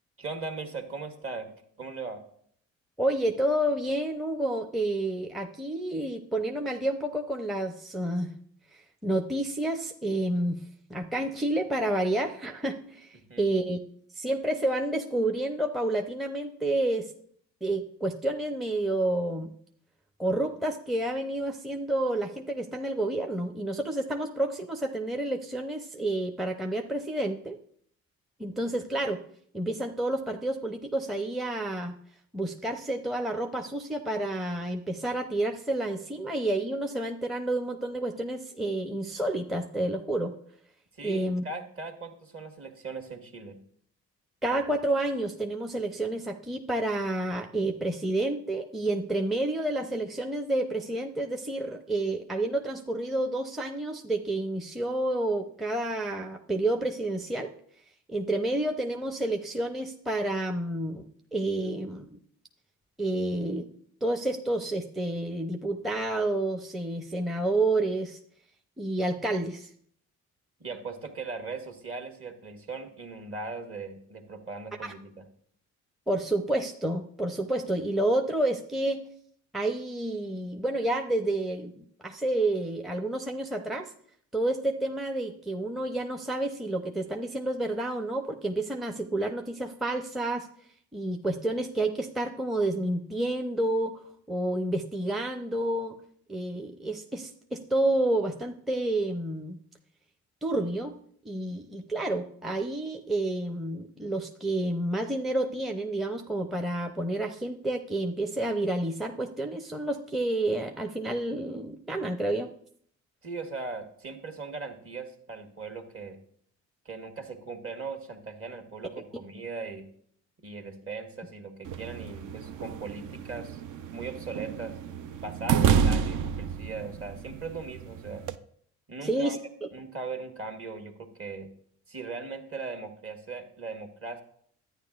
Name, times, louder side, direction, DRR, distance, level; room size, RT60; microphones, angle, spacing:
voice 1, 0.2-1.5 1.8-2.2 13.3-13.4 40.9-43.6 70.6-75.3 113.2-116.2 116.8-119.9 120.4-123.6 123.9-124.8 125.2-128.2 128.9-129.4 129.7-131.5 131.9-134.2, right 4 dB, 35° right, 5 dB, 1.6 m, -39 dB
voice 2, 3.0-8.3 8.7-10.6 10.9-13.8 14.2-17.1 17.6-19.5 20.2-27.6 28.4-29.2 29.5-31.9 32.3-40.3 41.0-41.4 44.4-57.5 58.1-61.1 61.3-62.2 63.0-63.7 64.0-68.2 68.8-69.7 74.8-74.9 76.1-79.0 79.5-83.9 84.3-90.5 90.9-94.0 94.3-96.0 96.3-99.6 100.4-100.9 101.2-112.5 129.0-129.4, right 1 dB, ahead, 3 dB, 0.6 m, -29 dB
sound 1, 121.7-128.4, right 7 dB, 50° right, 0.6 m, -30 dB
11.5 x 9.1 x 2.4 m, 0.62 s
hypercardioid pair, 45°, 38 cm